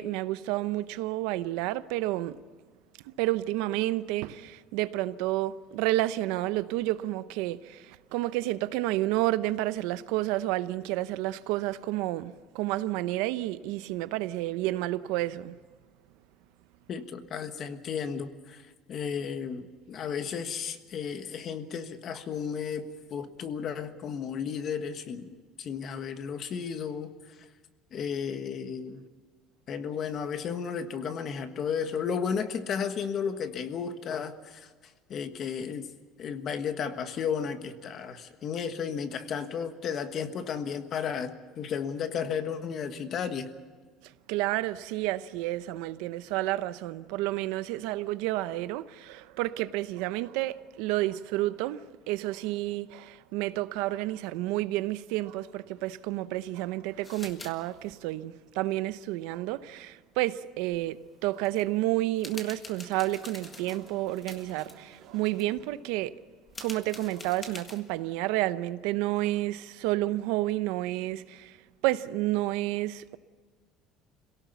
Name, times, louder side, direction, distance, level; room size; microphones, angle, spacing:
voice 1, 0.0-2.4 3.0-15.6 44.0-66.2 66.6-71.6 71.8-73.2, right 16 dB, 75° right, 0.7 m, -30 dB
voice 2, 16.9-18.6 18.9-27.1 27.4-27.5 27.9-29.0 29.7-34.7 35.1-35.9 36.2-43.5, left 7 dB, 35° left, 1.4 m, -33 dB
sound 1, 57.0-57.5 57.8-57.9 60.7-60.8 61.3-61.7 62.1-64.8 65.1-65.6 66.5-67.9, left 3 dB, 15° left, 1.7 m, -46 dB
sound 2, 62.7-65.9, right 7 dB, 40° right, 2.4 m, -55 dB
27.0 x 17.5 x 7.1 m
cardioid pair, 165°, 0 cm